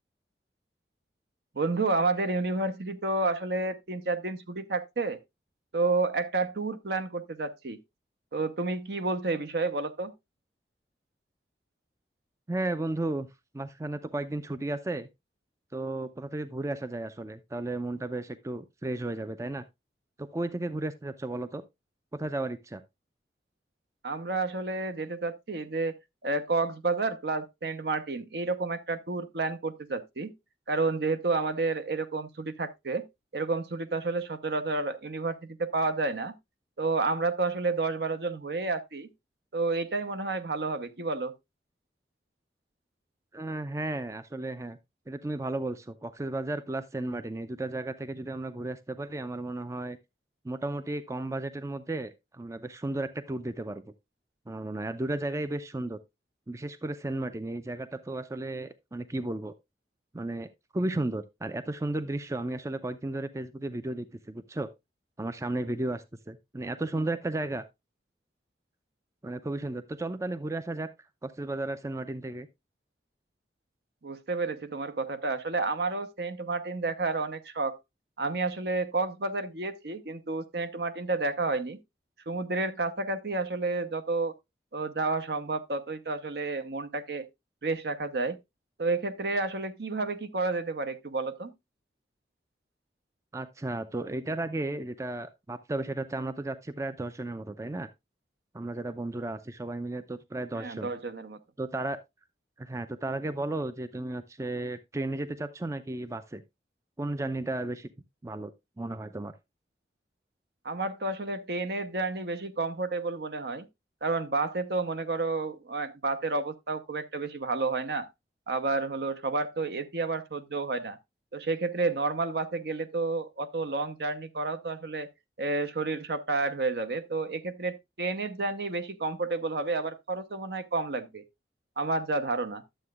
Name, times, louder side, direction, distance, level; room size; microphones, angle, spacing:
voice 1, 1.6-5.2 5.7-7.8 8.3-10.1 24.0-25.9 26.2-30.3 30.7-33.1 33.3-36.3 36.8-39.1 39.5-41.3 74.0-77.8 78.2-81.8 82.3-84.3 84.7-87.3 87.6-88.4 88.8-91.5 100.5-101.4 110.6-113.7 114.0-118.1 118.5-121.0 121.3-125.1 125.4-131.2 131.8-132.6, right 3 dB, 65° right, 0.8 m, -30 dB
voice 2, 12.5-13.3 13.5-15.1 15.7-19.6 20.2-21.6 22.1-22.8 43.3-44.8 45.1-50.0 50.4-53.8 54.5-56.0 56.5-59.5 60.1-64.7 65.2-67.6 69.2-70.9 71.2-72.5 93.3-97.9 98.5-100.9 101.6-102.0 102.6-106.4 107.0-107.9 108.2-109.4, right 2 dB, 15° right, 0.4 m, -34 dB
11.5 x 7.6 x 2.3 m
head